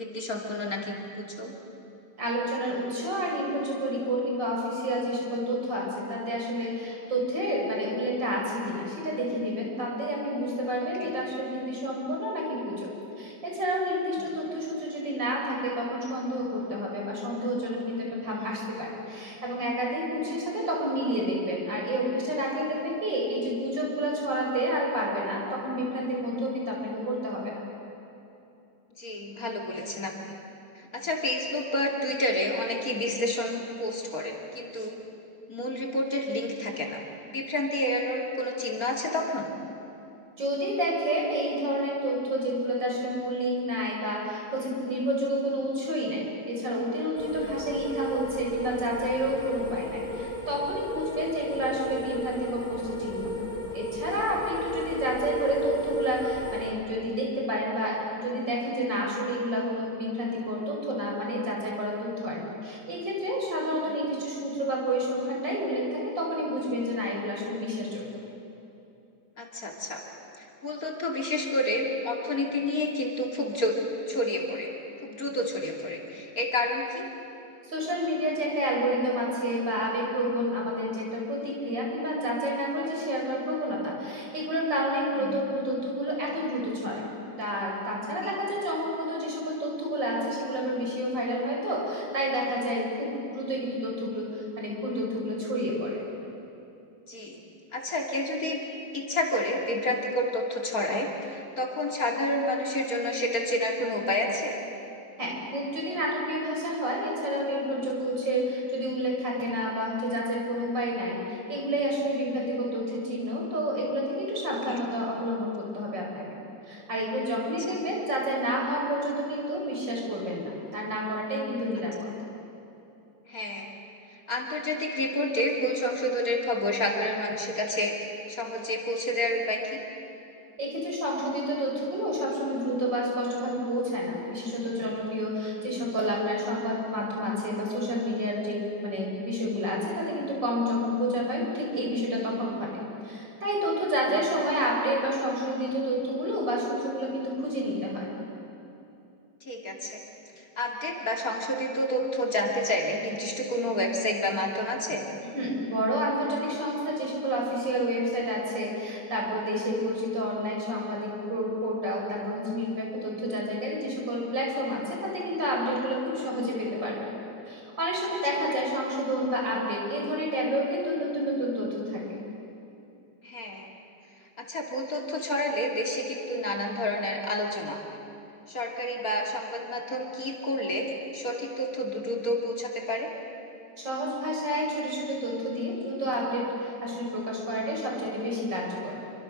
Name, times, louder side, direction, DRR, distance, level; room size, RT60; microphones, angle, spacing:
voice 1, 0.0-1.6 11.0-11.1 14.2-14.3 18.3-18.6 29.0-30.3 30.7-34.9 35.5-37.0 37.3-39.5 47.4-47.6 63.9-64.0 69.4-70.0 70.6-73.8 74.1-74.7 75.0-77.1 85.2-85.4 88.2-88.4 97.1-97.4 97.7-98.6 98.9-104.6 112.3-112.4 114.7-114.8 123.3-123.7 124.3-128.0 128.3-129.8 135.5-135.7 149.4-150.0 150.4-155.1 173.2-173.7 174.4-178.0 178.5-183.1, left 1 dB, 50° left, 0 dB, 3.2 m, -29 dB
voice 2, 2.2-27.4 40.4-53.4 53.7-68.0 77.7-87.1 87.4-96.0 105.2-122.1 130.6-148.1 155.3-167.1 167.5-172.2 183.8-189.0, equal, 80° right, -2 dB, 6.4 m, -29 dB
sound 1, 47.2-56.7, equal, 25° left, 2.9 m, -34 dB
27.5 x 25.0 x 6.5 m, 2.7 s
omnidirectional pair, 1.9 m